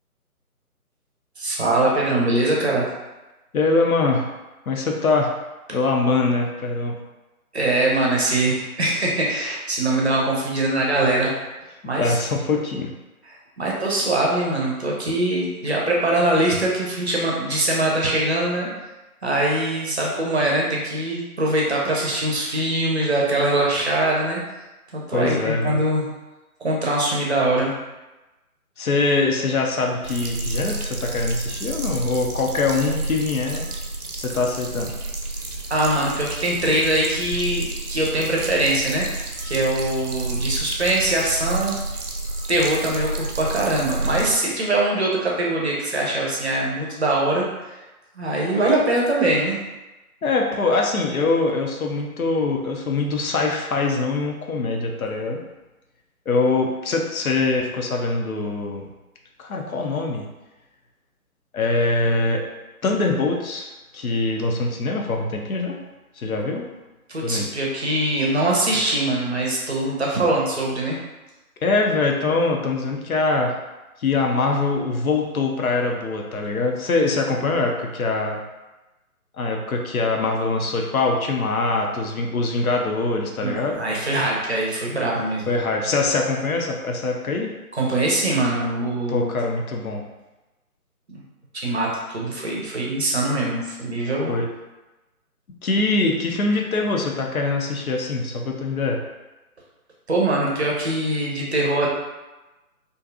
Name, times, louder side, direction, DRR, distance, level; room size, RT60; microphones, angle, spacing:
voice 1, 1.4-2.9 7.5-11.3 11.8-12.2 13.2-18.7 19.2-24.4 24.9-26.1 26.6-27.7 35.7-39.0 39.5-41.7 42.5-47.8 48.2-49.6 67.1-71.0 83.4-85.5 87.7-89.3 91.1-91.2 91.5-94.3 100.1-101.9, right 1 dB, 45° right, -3 dB, 0.6 m, -22 dB
voice 2, 3.5-4.3 4.7-5.3 5.7-7.0 12.0-12.9 25.1-25.8 28.8-33.7 34.2-34.9 50.2-55.4 56.3-58.9 59.4-60.3 61.5-62.4 62.8-65.8 66.2-66.7 67.2-67.5 71.6-73.6 74.0-78.4 79.4-83.8 85.5-87.5 89.1-90.0 94.3-94.5 95.6-99.0, left 3 dB, 70° left, 1 dB, 0.6 m, -23 dB
sound 1, 30.0-44.4, right 2 dB, 85° right, 0.6 m, -30 dB
2.5 x 2.2 x 2.5 m, 1.1 s
figure-of-eight pair, 150°, 45 cm